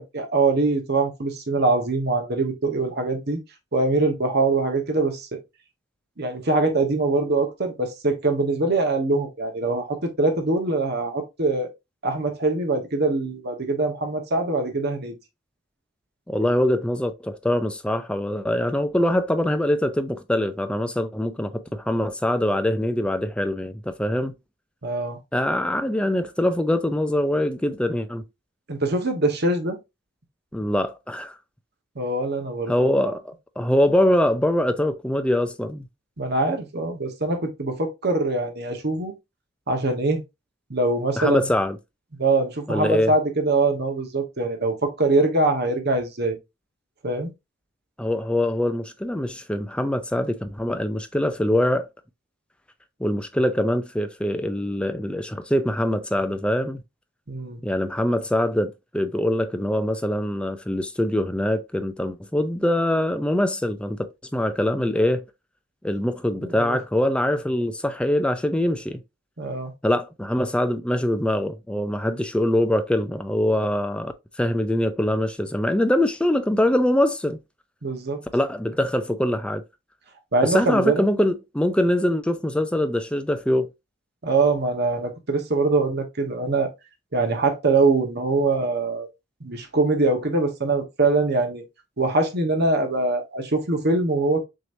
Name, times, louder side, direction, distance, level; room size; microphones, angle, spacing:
voice 1, 0.0-3.4 3.7-5.4 6.2-11.7 12.0-15.1 24.8-25.2 28.7-29.8 32.0-33.1 36.2-39.1 39.7-40.2 40.7-41.5 42.1-46.4 47.0-47.3 57.3-57.6 66.4-66.8 69.4-69.7 77.8-78.2 80.3-81.0 84.2-86.7 87.1-89.1 89.4-91.6 92.0-94.4, right 3 dB, 55° right, 1.1 m, -23 dB
voice 2, 16.3-24.3 25.3-28.2 30.5-31.3 32.7-35.8 41.2-41.8 42.7-43.1 48.0-51.9 53.0-56.8 57.6-65.2 65.8-69.0 69.8-74.1 74.4-77.4 78.3-79.6 80.4-83.7, left 1 dB, 5° left, 0.4 m, -23 dB
6.3 x 3.1 x 2.6 m
head